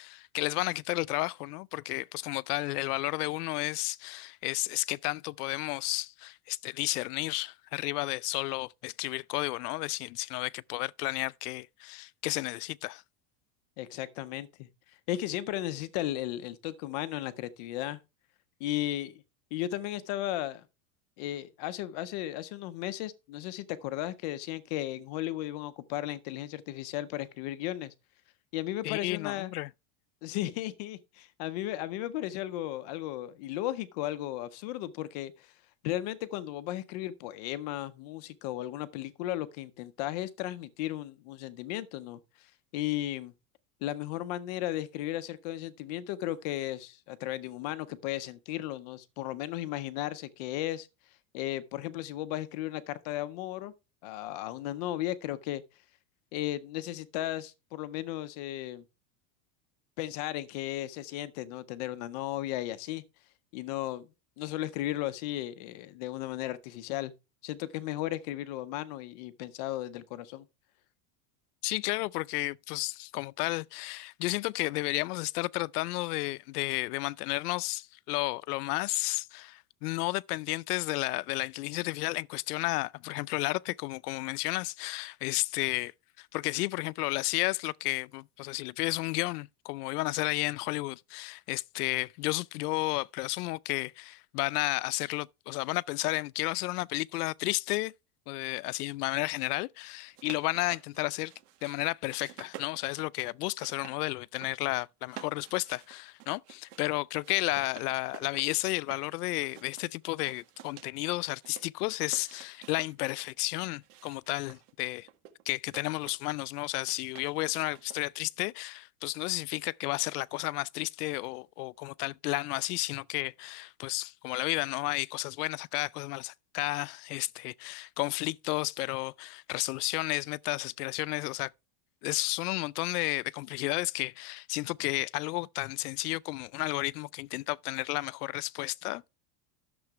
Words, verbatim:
que les van a quitar el trabajo, ¿no? Porque, pues como tal, el valor de uno es, es, es qué tanto podemos, este, discernir arriba de solo escribir código, ¿no? De, si- sino de que poder planear qué, qué se necesita. Exactamente. Es que siempre necesita el, el- el toque humano en la creatividad. Y, y yo también estaba, eh, hace, hace, hace unos meses, no sé si te acordás que decían que en Hollywood iban a ocupar la inteligencia artificial para escribir guiones. Y a mí me pareció Sí, no, una, hombre. sí, a mí, me- a mí me pareció algo, algo ilógico, algo absurdo, porque realmente cuando vos vas a escribir poemas, música o alguna película, lo que intentás es transmitir un, un sentimiento, ¿no? Y la mejor manera de escribir acerca de un sentimiento creo que es a través de un humano que puede sentirlo, ¿no? Por lo menos imaginarse qué es. Eh, por ejemplo, si vos vas a escribir una carta de amor a, a una novia, creo que eh, necesitas por lo menos eh, pensar en qué se siente, ¿no? Tener una novia y así, y no, no solo escribirlo así eh, de una manera artificial. Siento que es mejor escribirlo a mano y, y pensado desde el corazón. Sí, claro, porque pues como tal, yo siento que deberíamos estar tratando de, de, de mantenernos lo, lo más no dependientes de la, de la inteligencia artificial en cuestión a, a, por ejemplo, el arte, como, como mencionas. Este, porque sí, por ejemplo, las I As, lo que, o sea, si le pides un guión, como iban a hacer allá en Hollywood, este, yo, sup- yo presumo que van a hacerlo, o sea, van a pensar en, quiero hacer una película triste, eh, así de manera general y lo van a intentar hacer de manera perfecta, ¿no? O sea, es lo que busca hacer un modelo y tener la, la mejor respuesta, ¿no? Pero creo que la, la, la belleza y el valor de, de este tipo de contenidos artísticos es la imperfección como tal de que, que tenemos los humanos, ¿no? O sea, si yo voy a hacer una historia triste, pues no significa que va a ser la cosa más triste o, o como tal plano así, sino que, pues, como la vida, ¿no? Hay cosas buenas acá, cosas malas acá, este, conflictos, pero resoluciones, metas, aspiraciones, o sea, es- son un montón de, de complejidades que siento que algo tan sencillo como un algoritmo que intenta obtener la mejor respuesta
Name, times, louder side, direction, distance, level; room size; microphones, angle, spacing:
voice 1, 0.0-13.0 28.8-29.7 71.6-85.9 86.2-97.9 98.3-101.3 101.6-115.1 115.5-131.5 132.0-139.1, left 21 dB, 80° left, 0.5 m, -32 dB
voice 2, 13.8-14.7 15.1-18.0 18.6-19.2 19.5-20.6 21.2-27.9 28.5-29.5 30.2-35.5 35.8-42.2 42.7-43.3 43.8-50.9 51.3-53.7 54.0-55.6 56.3-58.8 60.0-63.0 63.5-64.1 64.4-67.1 67.4-70.5, left 14 dB, 30° left, 0.4 m, -35 dB
sound 1, 99.9-101.8 102.1-104.0 104.3-104.8 105.1-109.1 109.4-111.7 112.0-113.3 113.8-116.3 116.8-118.3, right 12 dB, 75° right, 1.9 m, -51 dB
12.0 x 6.9 x 3.4 m
supercardioid pair, 170°, 45 cm